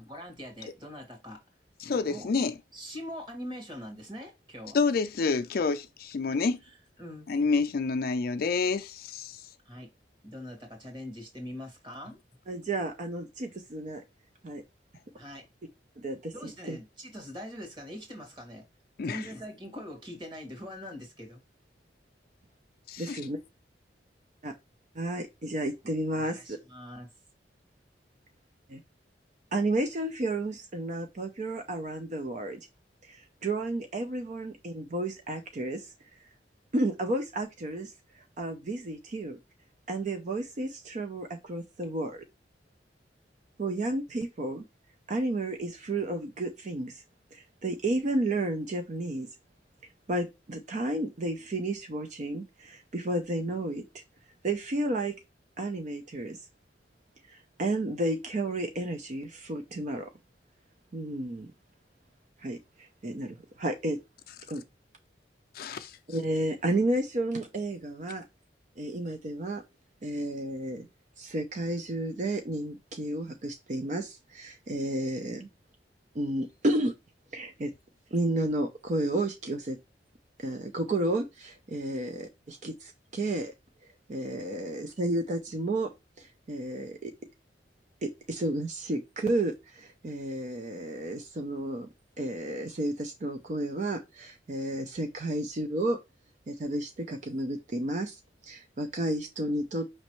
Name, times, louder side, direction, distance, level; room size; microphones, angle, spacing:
voice 1, 0.0-1.4 2.1-2.3 2.7-4.8 6.3-6.4 6.6-6.7 7.0-7.3 9.7-9.9 10.2-12.2 15.2-15.5 16.3-18.6 19.0-21.4 26.2-27.1, equal, 25° right, 1.8 m, -42 dB
voice 2, 1.8-2.5 4.7-6.6 7.3-9.4 19.0-19.3 22.9-23.2 65.5-66.0, left 4 dB, 55° left, 0.4 m, -28 dB
voice 3, 12.5-14.0 14.4-14.6 16.0-16.8 23.0-23.4 24.4-24.5 24.9-26.6 28.7-28.8 29.5-32.7 33.0-36.3 36.7-39.4 39.9-42.2 43.6-44.6 45.1-47.0 47.3-49.3 50.1-54.0 54.4-55.1 55.6-56.5 57.3-60.1 60.9-61.5 62.4-64.0 64.5-64.6 66.1-68.2 68.8-69.6 70.0-70.9 71.2-75.5 76.1-76.9 77.3-77.7 78.1-79.8 80.4-83.5 84.1-85.9 86.2-87.1 88.0-91.9 92.2-96.0 96.5-99.9, right 1 dB, 40° right, 0.5 m, -32 dB
5.2 x 3.2 x 3.0 m
head